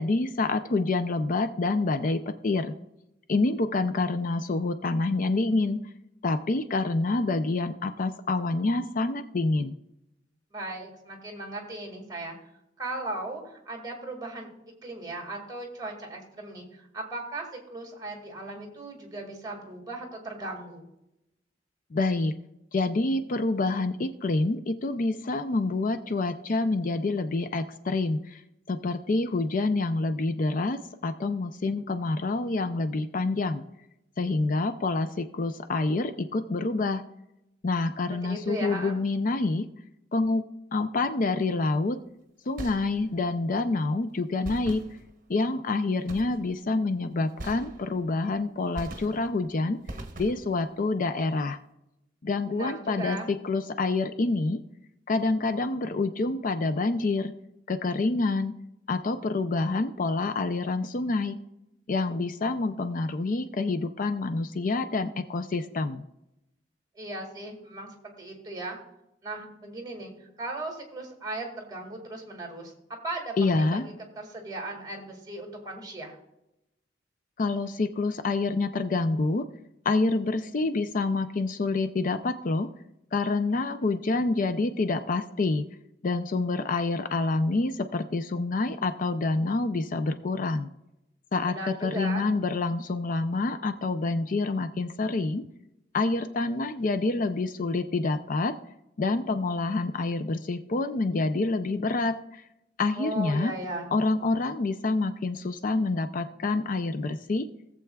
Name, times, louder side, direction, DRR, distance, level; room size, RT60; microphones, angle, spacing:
voice 1, 0.0-2.8 3.3-5.9 6.2-9.7 21.9-22.3 22.7-28.4 28.7-33.6 34.2-37.0 37.6-39.7 40.1-40.4 40.7-42.0 42.5-44.8 45.3-49.8 50.2-51.6 52.2-54.6 55.1-57.3 57.7-58.5 58.9-61.4 61.9-66.0 73.4-73.9 77.4-79.4 79.9-82.7 83.1-85.7 86.0-90.7 91.3-95.5 95.9-98.5 99.0-102.4 102.8-103.5 103.9-107.5, left 3 dB, 45° left, 9 dB, 0.5 m, -27 dB
voice 2, 10.5-12.4 12.8-14.5 14.8-20.8 38.2-39.0 52.5-53.3 67.0-68.8 69.2-70.1 70.4-72.7 73.0-76.2 91.5-92.3 103.0-103.9, right 2 dB, 20° right, 2 dB, 2.0 m, -37 dB
sound 1, 42.6-43.3 44.4-45.4 46.1-46.7 47.4-48.2 48.8-49.5 49.9-50.7, right 1 dB, 45° right, 1.2 m, -41 dB
17.5 x 7.6 x 2.3 m, 0.87 s
head